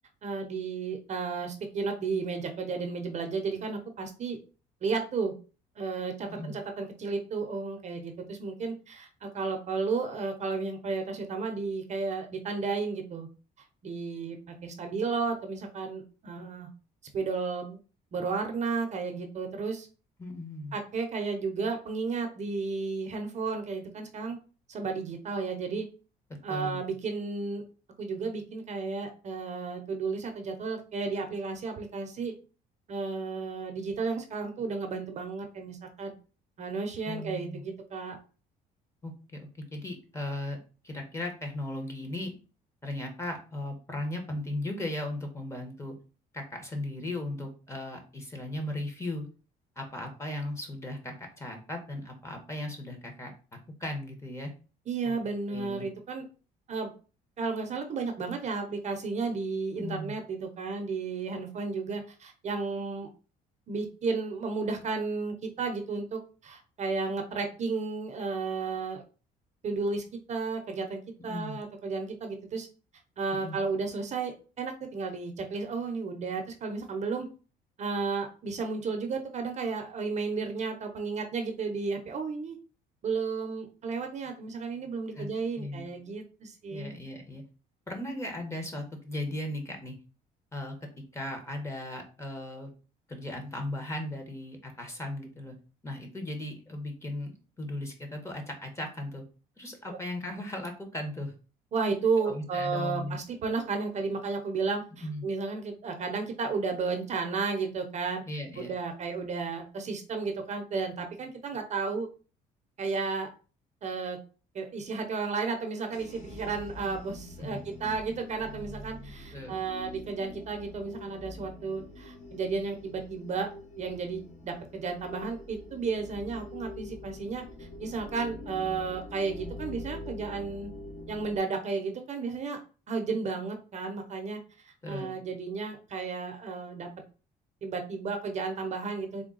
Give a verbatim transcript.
Eee, di, eee, sticky note di meja kerja dan meja belajar, jadi kan aku pasti lihat tuh, eee, Mhm. catatan-catatan kecil itu, oh kayak gitu. Terus mungkin, eee, kalau perlu, eee, kalau yang prioritas utama di kayak ditandain gitu, dipakai stabilo atau misalkan, eee, spidol berwarna kayak gitu. Terus Mhm. pakai kayak juga pengingat di handphone, kayak itu kan sekarang serba digital ya. Jadi, eee, Betul. bikin aku juga bikin kayak, eee, to do list atau jadwal kayak di aplikasi-aplikasi, eee, digital yang sekarang tuh udah ngebantu banget kayak misalkan, eee, Notion kayak Oh. gitu-gitu, Kak. Oke oke. Jadi, eee, kira-kira teknologi ini ternyata, eee, perannya penting juga ya untuk membantu Kakak sendiri untuk, eee, istilahnya me-review apa-apa yang sudah Kakak catat dan apa-apa yang sudah Kakak lakukan gitu ya. Iya bener, Oke. itu kan, eee, kalau nggak salah tuh banyak banget ya aplikasinya di Mhm. internet gitu kan, di handphone juga yang bikin memudahkan kita gitu untuk kayak nge-tracking, eee, to do list kita, kegiatan Mhm. kita, atau kerjaan kita gitu. Terus, eee, Mhm. kalau udah selesai enak tuh tinggal di-checklist, "Oh ini udah." Terus kalau misalkan belum, eee, bisa muncul juga tuh kadang kayak reminder-nya atau pengingatnya gitu di H P, "Oh ini belum kelewat nih," atau misalkan, "Ini belum dikerjain." Oke. Kayak gitu Iya sih. iya iya. Pernah nggak ada suatu kejadian nih, Kak, nih, eee, ketika ada, eee, kerjaan tambahan dari atasan gitu loh. Nah itu jadi, eee, bikin to do list kita tuh acak-acakan tuh. Terus apa yang Kakak lakukan tuh? Wah Kalau itu, misalnya ada eee, momen itu? pasti pernah kan yang tadi makanya aku bilang, Mhm. misalkan kit eee, kadang kita udah berencana gitu kan, Iya iya. udah kayak udah ke-sistem gitu kan, dan tapi kan kita nggak tahu kayak, eee, ke isi hati orang lain atau misalkan isi pikiran, eee, bos, eee, kita gitu kan, atau misalkan, Betul. eee, di kerjaan kita gitu, misalkan ada suatu kejadian yang tiba-tiba yang jadi dapat kerjaan tambahan, itu biasanya aku ngantisipasinya misalkan, eee, kayak gitu kan biasanya kerjaan yang mendadak kayak gitu kan biasanya urgent banget kan, makanya, Betul. eee, jadinya kayak, eee, dapet tiba-tiba kerjaan tambahan gitu.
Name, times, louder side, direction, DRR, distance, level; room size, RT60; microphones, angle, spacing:
voice 1, 0.2-4.4 4.8-5.3 5.8-13.3 13.8-16.7 17.1-17.8 18.1-19.9 20.7-24.4 24.7-25.9 26.4-27.6 28.0-32.3 32.9-36.1 36.6-38.2 54.9-56.3 56.7-56.9 57.4-63.1 63.7-69.0 69.6-72.7 73.2-77.3 77.8-82.6 83.0-86.9 99.9-100.0 100.3-100.4 101.7-108.2 108.6-112.1 112.8-113.3 113.8-114.2 114.5-123.5 123.8-130.7 131.1-132.6 132.9-136.9 137.6-139.2, right 4 dB, 45° right, 5 dB, 0.7 m, -33 dB
voice 2, 20.2-20.8 26.5-26.9 37.0-37.6 39.0-40.6 40.8-42.3 42.8-46.0 46.3-49.3 49.8-53.3 53.8-54.5 55.0-55.2 55.5-55.9 59.7-60.1 71.3-71.6 73.4-73.6 85.1-85.3 85.6-85.8 86.7-87.4 87.9-90.0 90.5-90.7 91.1-92.7 93.1-95.5 95.8-99.2 99.6-101.3 102.2-103.2 105.0-105.2 108.3-108.7 117.4-117.7 119.3-119.6 134.8-135.2, left 1 dB, 15° left, 3 dB, 1.0 m, -37 dB
sound 1, 115.9-131.4, left 2 dB, 45° left, 1.1 m, -44 dB
3.7 x 2.2 x 3.8 m, 0.35 s
cardioid pair, 110°, 17 cm